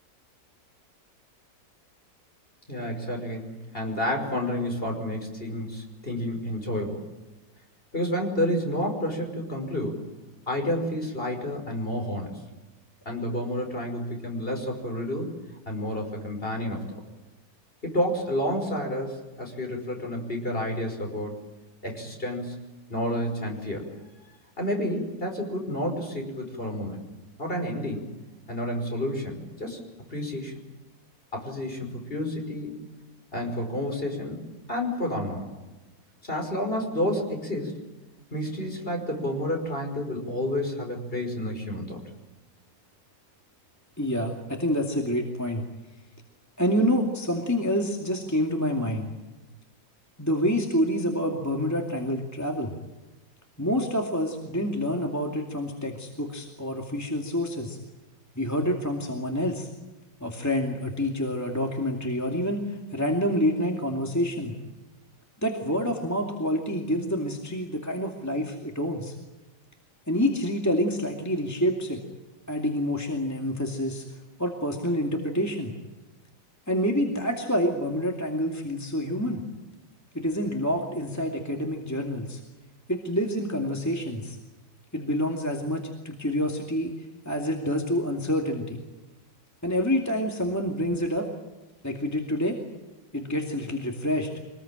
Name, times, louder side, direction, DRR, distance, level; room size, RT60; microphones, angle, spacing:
voice 1, 2.7-7.0 7.9-10.0 10.5-12.4 13.1-15.3 15.7-16.9 17.8-21.4 21.8-22.6 22.9-23.9 24.6-27.0 27.4-28.1 28.5-29.8 30.1-30.5 31.3-32.7 33.3-34.4 34.7-35.5 36.2-37.8 38.3-42.0, left 1 dB, 30° left, 2 dB, 5.6 m, -30 dB
voice 2, 44.0-45.6 46.6-49.1 50.2-52.7 53.6-57.8 58.3-59.7 60.2-64.5 65.4-69.1 70.1-72.0 72.5-74.0 74.4-75.7 76.7-79.4 80.1-82.4 82.9-84.4 84.9-86.9 87.2-88.8 89.6-91.3 91.8-92.6 93.1-94.3, equal, 10° left, 1 dB, 2.4 m, -27 dB
26.0 x 20.0 x 8.9 m, 1.1 s
omnidirectional pair, 1.9 m